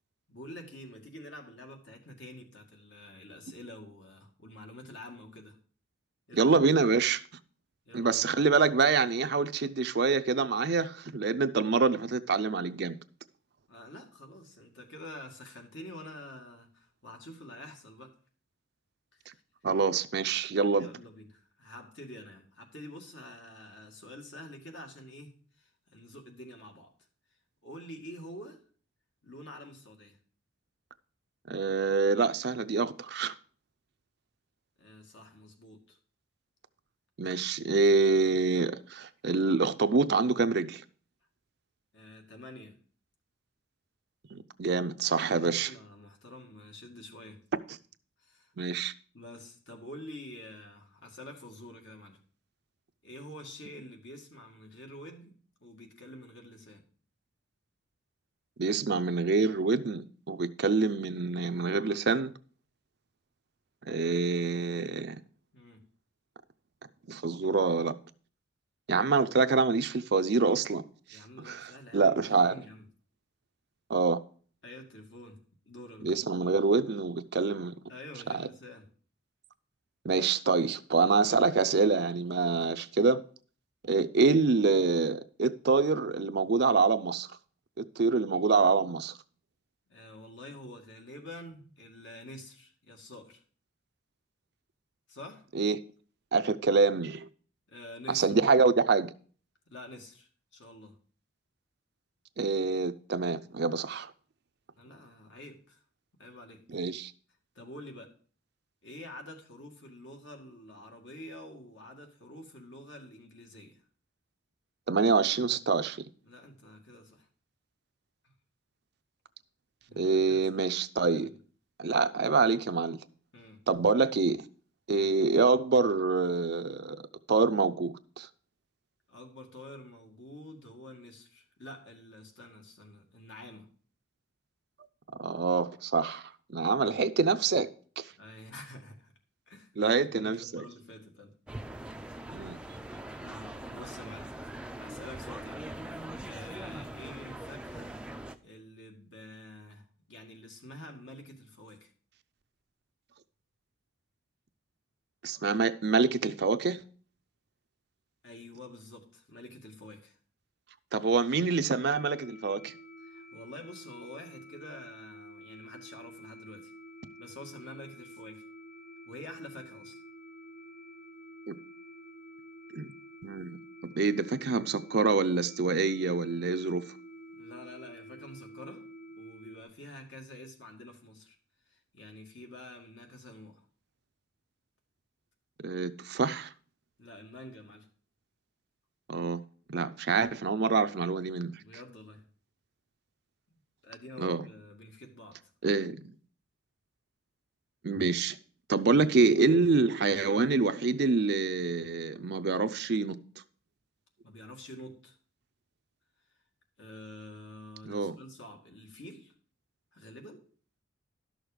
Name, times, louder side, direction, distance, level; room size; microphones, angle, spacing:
voice 1, 0.3-5.6 6.3-6.5 7.9-8.2 13.7-18.1 19.1-19.4 20.8-26.9 27.6-28.6 29.2-30.2 34.8-36.0 41.9-42.8 45.3-47.4 48.2-48.5 49.1-52.2 53.0-56.8 65.5-65.8 71.1-72.9 74.6-75.4 75.7-76.2 77.9-78.9 89.9-93.4 95.1-95.5 97.7-98.3 99.7-101.0 104.8-105.8 106.2-106.6 107.6-108.1 108.8-113.8 116.2-117.3 118.2-118.3 119.9-120.6 121.2-121.4 123.3-123.6 124.9-125.1 129.1-133.7 136.8-137.0 138.2-139.1 139.5-141.4 143.2-144.4 144.8-145.7 146.2-148.0 148.4-151.9 158.2-160.2 163.0-166.7 167.2-168.4 169.1-170.0 177.3-178.8 179.2-181.4 181.7-183.6 187.0-187.9 191.6-192.3 193.8-195.5 204.2-205.2 206.8-209.3 209.9-210.5, left 1 dB, 65° left, 2.1 m, -48 dB
voice 2, 6.3-7.2 7.9-13.0 19.6-20.9 31.5-33.3 37.2-40.8 44.3-45.7 48.6-48.9 58.6-62.3 63.9-65.2 67.1-67.9 68.9-70.8 71.1-71.2 71.4-72.6 73.9-74.2 76.0-77.7 78.3-78.5 80.0-83.2 83.8-87.3 87.8-89.1 95.5-95.8 96.3-97.3 98.1-99.1 102.4-104.1 106.7-107.1 114.9-116.0 120.0-121.3 121.8-123.0 123.7-124.4 124.9-127.0 127.3-128.3 135.2-137.7 138.0-138.1 139.8-140.6 142.3-142.6 155.2-156.8 160.9-162.7 171.5-171.6 172.7-172.9 173.2-173.6 173.9-176.9 185.6-186.5 189.1-189.4 189.7-191.6 194.2-194.4 195.6-196.0 197.8-198.4 198.7-203.2 207.8-208.2, right 4 dB, 55° right, 0.5 m, -26 dB
sound 1, 141.5-148.4, right 1 dB, 5° right, 0.4 m, -42 dB
sound 2, 161.9-179.6, right 1 dB, 45° left, 1.3 m, -50 dB
12.0 x 6.3 x 5.0 m
head